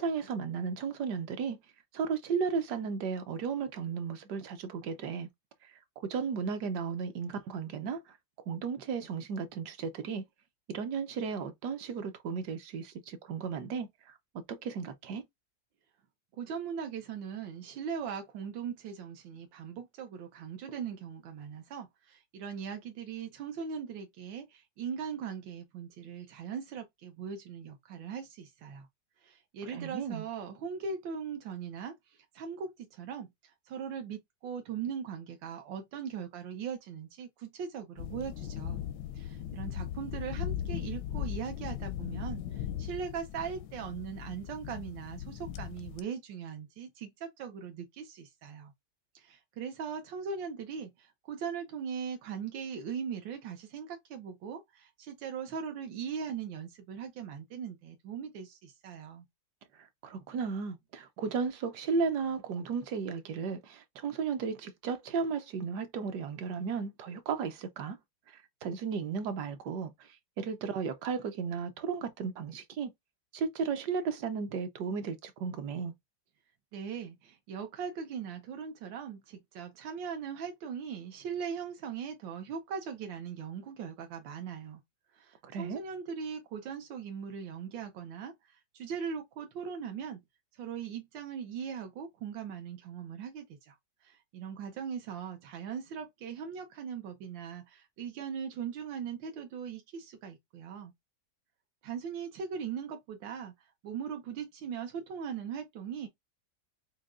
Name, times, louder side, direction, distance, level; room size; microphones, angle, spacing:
voice 1, 0.0-1.6 1.9-5.3 6.0-8.0 8.5-10.2 10.7-14.1 14.5-15.2 29.7-30.2 60.0-68.0 68.3-70.1 70.4-72.9 73.3-75.9 85.4-85.8, right 5 dB, 70° right, 1.2 m, -34 dB
voice 2, 16.4-28.9 29.2-38.8 39.1-48.7 49.1-59.3 76.7-84.8 85.1-90.2 90.5-93.8 94.0-100.9 101.8-106.1, right 7 dB, 90° right, 1.5 m, -40 dB
sound 1, 38.0-46.0, left 11 dB, 85° left, 1.3 m, -38 dB
6.2 x 2.3 x 2.4 m
omnidirectional pair, 2.0 m